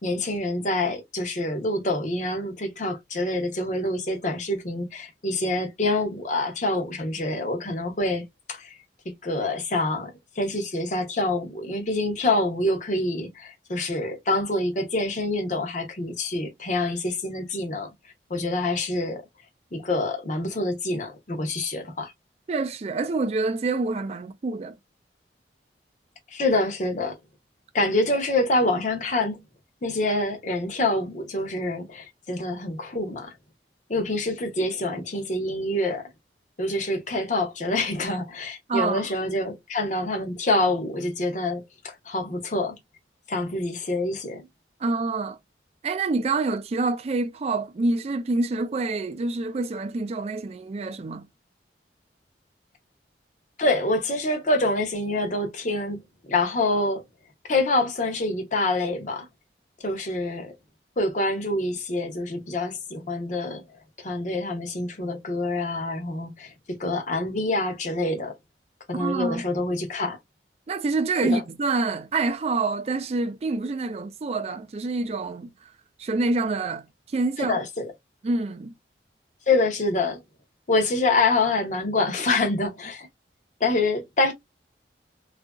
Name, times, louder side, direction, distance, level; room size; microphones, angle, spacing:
voice 1, 0.0-8.8 9.1-17.9 18.3-19.2 19.7-22.1 26.3-27.2 27.7-29.4 29.8-33.3 33.9-36.1 36.6-42.7 43.3-44.4 53.6-56.0 56.3-57.0 57.4-59.3 59.8-60.5 61.0-63.6 64.0-68.3 68.9-70.2 71.2-71.4 77.4-77.9 79.5-80.2 80.7-83.1 83.6-84.3, left 2 dB, 40° left, 0.7 m, -26 dB
voice 2, 22.5-24.8 38.7-39.1 44.8-45.4 45.8-51.3 69.0-69.4 70.7-75.7 76.0-77.6 78.2-78.7, right 3 dB, 35° right, 0.3 m, -27 dB
2.7 x 2.4 x 2.3 m
head